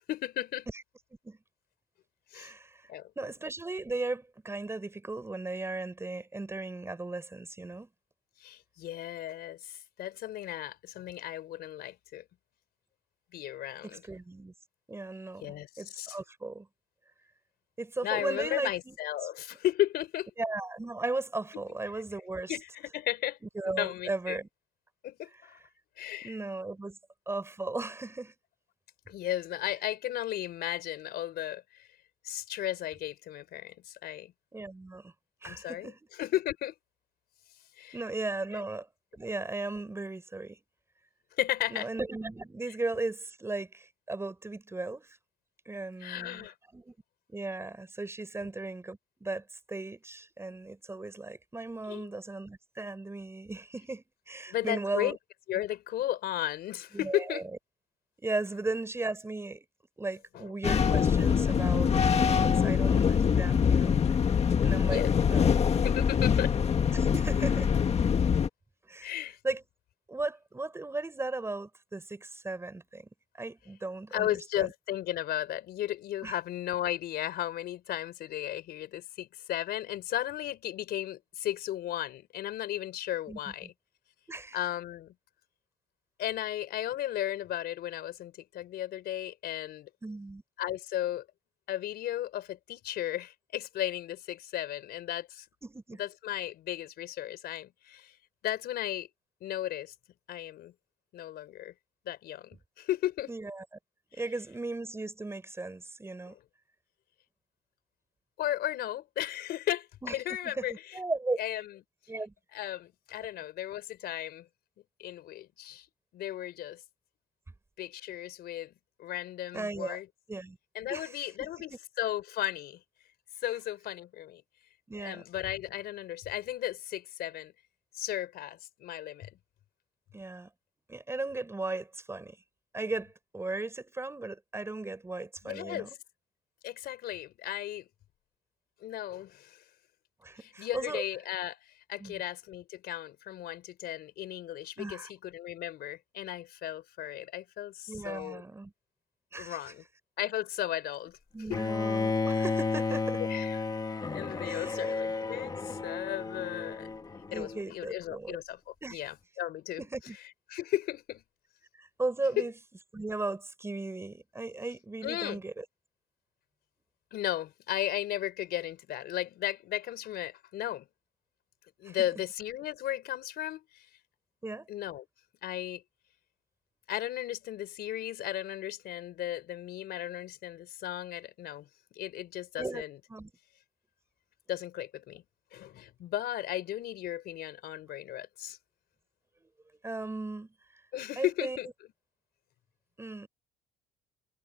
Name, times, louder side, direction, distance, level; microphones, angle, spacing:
voice 1, 0.1-0.7 2.3-2.5 2.9-3.1 8.4-12.2 13.3-14.0 15.4-16.2 18.0-20.3 21.5-21.6 22.5-23.4 23.8-24.4 25.0-25.6 26.0-26.3 29.1-31.9 32.2-34.3 35.4-35.9 36.2-36.7 37.8-38.0 38.5-38.6 41.4-41.9 46.0-46.6 51.9-52.1 54.5-55.2 55.5-57.5 60.3-60.5 62.4-62.9 64.9-65.1 65.8-66.5 69.0-69.4 74.1-83.7 84.5-85.1 86.2-89.9 90.6-91.2 91.7-95.5 96.0-98.2 98.4-99.1 99.4-99.9 100.3-100.7 101.1-101.7 102.1-103.3 106.3-106.4 108.4-110.7 111.4-111.7 112.5-114.5 115.0-115.9 116.1-116.8 117.8-118.7 119.0-120.1 120.7-121.7 122.0-122.8 123.4-124.4 125.0-127.5 127.9-129.3 135.4-135.9 136.6-137.9 138.8-139.6 140.4-141.6 141.9-148.4 149.4-149.8 150.2-151.2 151.5-151.6 153.3-153.6 154.1-156.9 157.3-159.8 160.5-161.2 162.4-162.5 165.0-165.4 167.1-170.9 171.8-173.8 174.7-175.0 175.4-175.8 176.9-181.7 181.9-183.0 184.5-185.2 185.5-188.6 190.9-191.7, left 13 dB, 70° left, 4.2 m, -35 dB
voice 2, 2.3-2.8 3.2-7.9 13.8-14.5 14.9-16.7 17.8-19.0 20.4-22.5 23.5-24.5 25.3-25.6 26.2-27.0 27.3-28.3 34.5-35.1 35.4-36.0 37.9-38.9 39.1-40.6 41.7-45.2 45.6-46.5 46.7-46.9 47.3-55.2 56.9-57.4 58.2-59.7 60.0-64.2 64.6-65.7 66.9-67.7 68.9-69.2 69.4-69.6 70.1-73.1 73.4-74.3 74.6-74.7 76.2-76.4 83.3-83.7 84.3-84.6 90.0-90.4 95.6-96.0 103.3-103.6 104.1-106.4 110.0-110.1 110.4-111.4 112.1-112.3 119.5-120.0 120.3-120.6 120.9-121.5 124.9-125.2 130.1-130.5 130.9-132.4 132.7-136.0 140.2-141.0 142.0-142.2 144.8-145.1 147.9-148.7 149.3-149.7 151.3-153.2 154.4-154.8 156.4-156.5 157.3-158.4 158.8-159.1 159.8-160.2 161.7-162.5 162.9-165.6 171.8-172.0 174.4-174.7 182.6-182.8 183.1-183.3 189.8-190.5 191.2-191.6 193.0-193.3, right 2 dB, 15° right, 6.6 m, -36 dB
sound 1, 60.6-68.5, left 7 dB, 40° left, 1.7 m, -24 dB
Bowed string instrument, 151.5-157.6, left 4 dB, 20° left, 1.4 m, -32 dB
cardioid pair, 110°, 17 cm